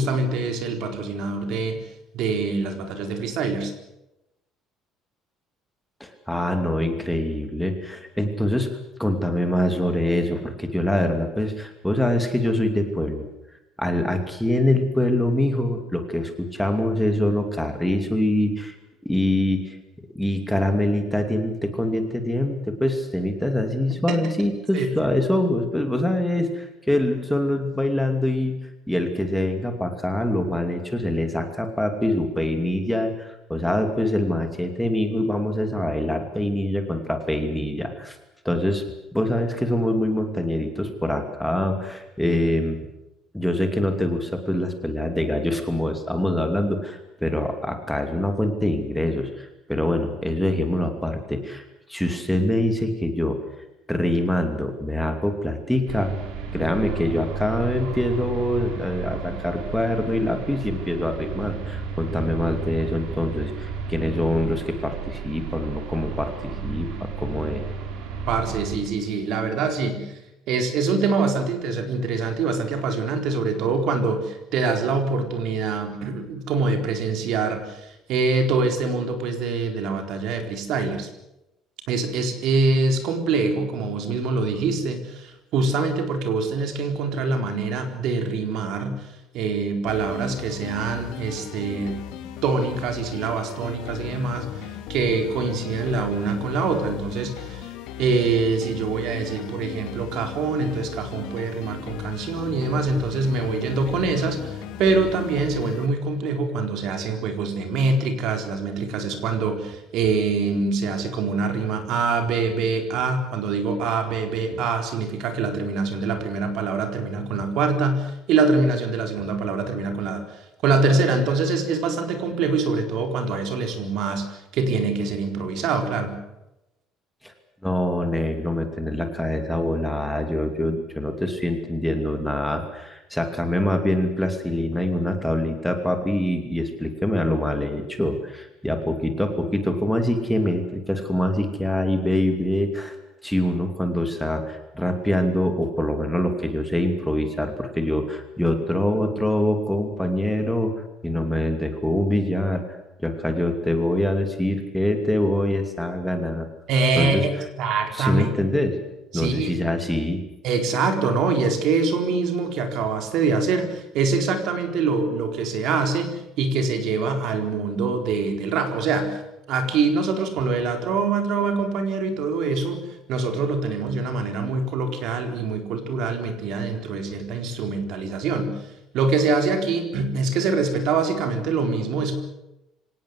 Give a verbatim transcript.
justamente es el patrocinador de, de las batallas de freestylers. Ah, no, increíble. Entonces, contame más sobre eso, porque yo la verdad, pues, vos sabes que yo soy de pueblo. Al, aquí en el pueblo, mijo, lo que escuchamos es solo carrizo y, y, y caramelita diente con diente diente, pues temitas así suavecitos, Sí. suaves ojos, pues vos sabes que el- son los bailando y, y el que se venga para acá, lo mal hecho, se le saca papi su peinilla, o sea, pues el machete, mijo, y vamos a bailar peinilla contra peinilla. Entonces, vos sabes que somos muy montañeritos por acá. em, yo sé que no te gustan pues las peleas de gallos como estábamos hablando, pero acá es una fuente de ingresos. Pero bueno, eso dejémoslo aparte. Si usted me dice que yo rimando me hago platica, créame que yo acá empiezo a a sacar cuaderno y lápiz y empiezo a rimar. Contame más de eso entonces. ¿Quiénes son los que participan? ¿Uno cómo participa? ¿Cómo es? Parce, sí, sí, sí, la verdad sí. Es, es un tema bastante inter- interesante y bastante apasionante, sobre todo cuando te das la oportunidad como de presenciar eh, todo este mundo pues de, de la batalla de freestylers. Es, es, es complejo, como vos mismo lo dijiste, justamente porque vos tenés que encontrar la manera de rimar eh, palabras que sean este, tónicas y sílabas tónicas y demás que coinciden la una con la otra. Entonces, eh, si yo voy a decir, por ejemplo, cajón, entonces cajón puede rimar con canción y demás, entonces me voy yendo con esas, pero también se vuelve muy complejo cuando se hacen juegos de métricas. Las métricas es cuando eh, se hace como una rima A, B, B, A. Cuando digo A, B, B, A, significa que la terminación de la primera palabra termina con la cuarta y la terminación de la segunda palabra termina con la, con la tercera. Entonces es, es bastante complejo y sobre todo cuando a eso le sumas que tiene que ser improvisado, claro. No, negro, me tenés la cabeza volada, yo, yo, yo no te estoy entendiendo nada. Sácame más bien plastilina y una tablita, papi, y, y explíqueme a lo mal hecho. De a poquito a poquito, ¿cómo así que métricas? ¿Cómo así que hay, baby? Si uno cuando está rapeando, o por lo menos lo que yo sé improvisar, porque yo, yo trobo, trobo, compañero, y no me dejo humillar. Yo acá yo te voy a decir que te voy a ganar. Entonces, ¿si me Exactamente. entendés? No sé si sea Sí, así. exacto, ¿no? Y es que eso mismo que acabaste de hacer es exactamente lo, lo que se hace y que se lleva al mundo de- del rap. O sea, aquí nosotros con lo de la trova, trova, compañero y todo eso, nosotros lo tenemos de una manera muy coloquial y muy cultural metida dentro de cierta instrumentalización. Lo que se hace aquí es que se respeta básicamente lo mismo, es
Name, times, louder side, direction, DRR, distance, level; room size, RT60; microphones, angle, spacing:
voice 1, 0.0-1.9 2.1-3.7 24.1-24.2 24.7-24.9 68.3-70.2 70.5-81.1 81.9-92.0 92.4-97.7 98.0-126.2 156.7-158.3 159.1-159.6 160.4-169.2 169.5-178.7 178.9-182.1, right 4 dB, 60° right, 6 dB, 4.3 m, -24 dB
voice 2, 6.0-8.7 9.0-13.3 13.8-18.8 19.0-19.8 20.1-28.6 28.9-38.2 38.4-38.8 39.1-42.8 43.3-53.4 53.9-56.1 56.5-67.7 127.2-127.3 127.6-142.9 143.2-150.7 151.0-156.5 157.0-157.3 157.9-158.8 159.1-160.2, left 1 dB, ahead, 5 dB, 2.6 m, -24 dB
sound 1, 55.9-68.8, right 5 dB, 80° right, 3.9 m, -32 dB
sound 2, 89.9-105.9, left 10 dB, 85° left, 2.7 m, -37 dB
25.5 x 18.0 x 7.9 m, 0.92 s
cardioid pair, 160°, 0 cm